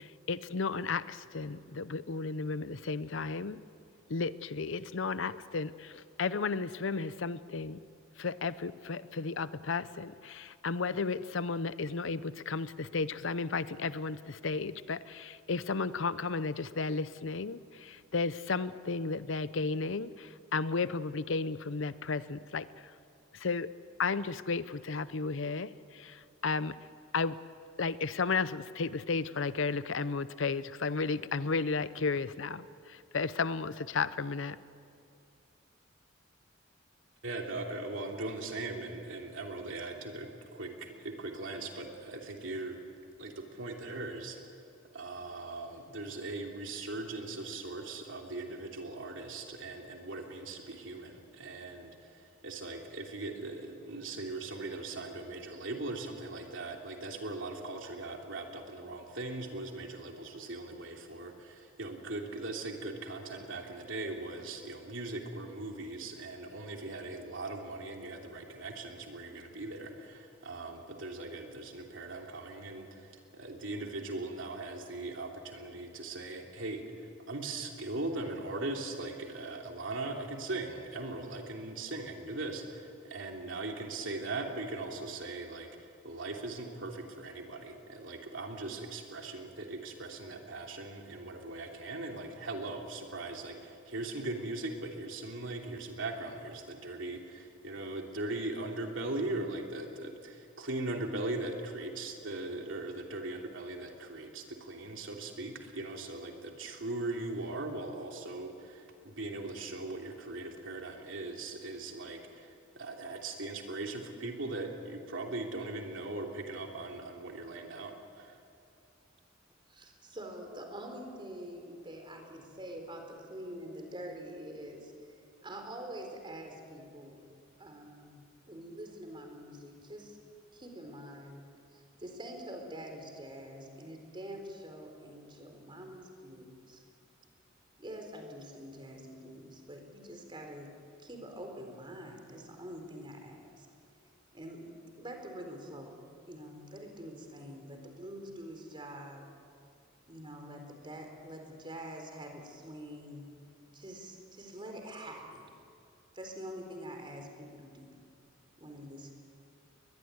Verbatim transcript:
It's not an accident that we're all in the room at the same time. Literally, it's not an accident. Everyone in this room has something for every for, for the other person. And whether it's someone that is not able to come to the stage, because I'm inviting everyone to the stage, but if someone can't come and they're just there listening, there's something that they're gaining, and we're probably gaining from their presence. Like, so I'm just grateful to have you all here. Um, I like if someone else wants to take the stage while I go look at Emerald's page, because I'm really, I'm really like curious now. But if someone wants to chat for a minute. Yeah, no, well, I'm doing the same in, in Emerald A I. Took a quick, a quick glance, but I think you're like the point there is uh, there's a resurgence of sorts of the individual artist and, and what it means to be human. And it's like if you get, uh, say you were somebody that was signed to a major label or something like that, like that's where a lot of culture got wrapped up in the wrong things. Was major labels was the only way for, you know, good, let's say good content back in the day was, you know, music or movies, and only if you had a lot of money and you had the right connections were you going to be there. Um, but there's like a, there's a new paradigm coming, and uh, the individual now has the opportunity to say, hey, I'm skilled, I'm an artist, like uh, Alana, I can sing, Emerald, I can sing, I can do this. And now you can say that, but you can also say, like, life isn't perfect for anybody. And like, I'm just expressing, expressing that passion in whatever way I can, and like, hello, surprise, like, here's some good music, but here's some like, here's some background, here's the dirty, you know, dirty underbelly, or like the, the clean underbelly that creates the, or the dirty underbelly that creates the clean, so to speak, you know, so like the truer you are, while also being able to show what your creative paradigm is, is like, uh, that's the inspiration for people that you probably don't even know or picking up on, on what you're laying down. So the only thing that I can say about the clean and the dirty is, I always ask people, um, when you listen to my music, just keep in mind, this ain't your daddy's jazz, and it damn sure ain't your mama's blues. Yes, I do sing jazz and blues, but you just gotta keep an open mind. That's the only thing I ask. And let the rhythm flow, you know, let it do its thing. Let the blues do its job. You know, let the da- let the jazz have its swing. Just, just let it happen. That's the only thing I ask people to do when they listen.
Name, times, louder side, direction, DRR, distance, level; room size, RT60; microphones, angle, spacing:
voice 1, 0.0-3.6 4.1-7.8 8.2-22.9 23.3-23.7 24.0-26.8 27.1-27.4 27.8-34.6, left 4 dB, 70° left, 15 dB, 0.7 m, -33 dB
voice 2, 37.2-42.8 43.2-44.4 44.9-51.9 52.4-73.1 73.3-76.8 77.3-85.7 86.0-112.5 112.7-118.4, right 2 dB, 70° right, 2 dB, 3.1 m, -39 dB
voice 3, 119.7-124.9 125.4-127.3 127.6-130.2 130.5-131.4 131.7-136.8 137.8-140.7 141.0-143.7 144.3-149.3 150.1-153.3 153.7-155.5 156.1-158.0 158.6-159.1, equal, 25° right, 3 dB, 4.1 m, -46 dB
22.0 x 21.5 x 9.4 m, 2.5 s
head